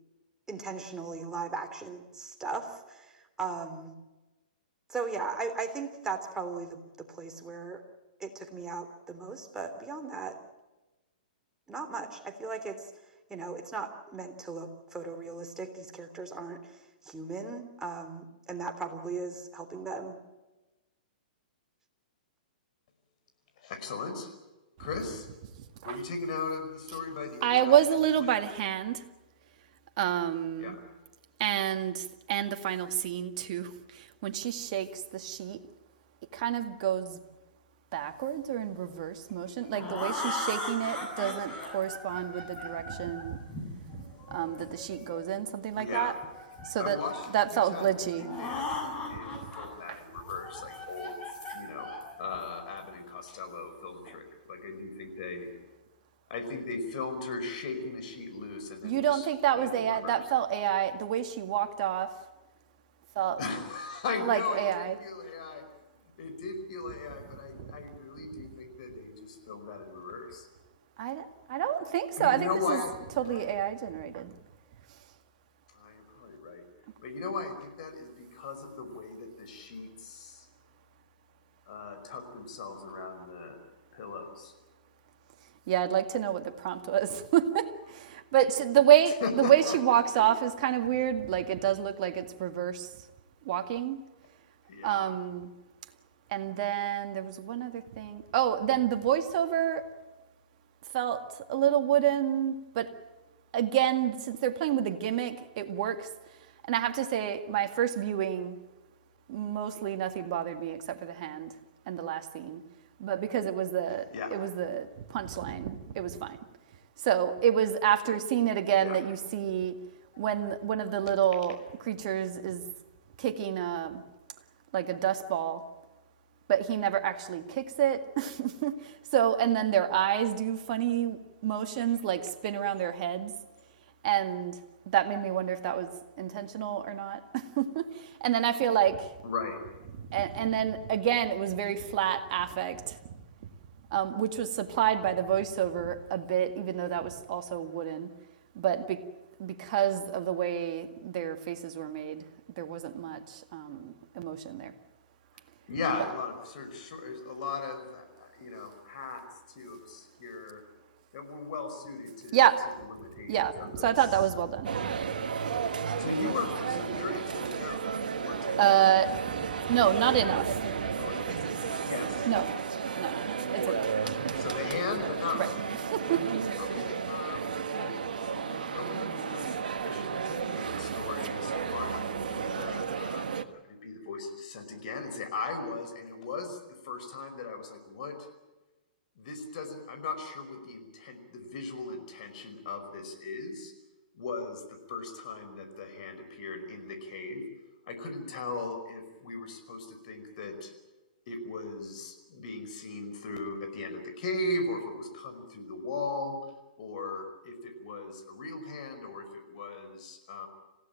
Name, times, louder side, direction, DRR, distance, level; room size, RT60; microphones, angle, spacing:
voice 1, 0.5-3.9 4.9-7.8 8.2-10.4 11.7-12.9 13.3-20.2, right 4 dB, 10° right, 4 dB, 3.3 m, -38 dB
voice 2, 23.6-24.3 24.8-25.3 25.8-28.3 30.6-31.0 44.9-45.0 45.8-46.2 46.8-51.9 52.2-55.5 56.3-59.3 59.5-60.2 63.4-65.6 66.2-70.5 72.2-73.5 75.7-76.7 77.0-80.5 81.7-83.6 83.9-84.5 89.2-90.3 94.7-95.1 114.1-114.5 118.8-119.0 139.2-139.7 155.7-159.2 159.5-160.6 161.1-162.4 162.9-163.9 166.0-167.8 168.1-168.9 171.0-172.3 173.6-173.8 174.0-175.8 176.6-188.3 189.2-193.7 194.1-197.5 197.9-200.7 201.3-206.5 206.8-210.5, left 3 dB, 55° left, 6 dB, 5.5 m, -38 dB
voice 3, 27.4-29.0 30.0-30.8 31.4-35.6 36.3-37.2 37.9-43.4 43.9-46.1 46.6-47.0 47.3-48.3 48.8-49.0 49.9-50.0 58.8-62.1 63.2-63.4 64.2-64.9 67.5-67.7 71.0-72.8 73.2-74.3 85.7-92.9 93.4-94.0 94.8-95.5 96.3-99.9 100.9-102.9 103.5-106.1 106.7-108.6 109.3-111.5 111.9-112.6 113.0-116.4 117.0-119.8 120.2-121.6 121.9-122.6 123.2-124.0 124.7-125.7 126.5-133.3 134.0-134.6 134.9-139.1 140.1-143.2 143.4-143.5 143.9-148.1 148.6-149.0 149.4-152.2 152.6-154.7 162.3-162.6 163.3-164.9 168.6-171.0 172.3-172.6 173.0-173.9 175.3-175.5 175.9-176.3, right 11 dB, 50° right, 6 dB, 2.0 m, -28 dB
sound 1, 39.3-45.2 46.2-47.3 47.8-47.9 48.1-49.7 50.1-52.8, left 2 dB, 20° left, 8.0 m, -38 dB
sound 2, 164.6-183.4, right 6 dB, 70° right, 1.5 m, -33 dB
27.0 x 16.5 x 9.0 m, 1.1 s
hypercardioid pair, 120°, 5 cm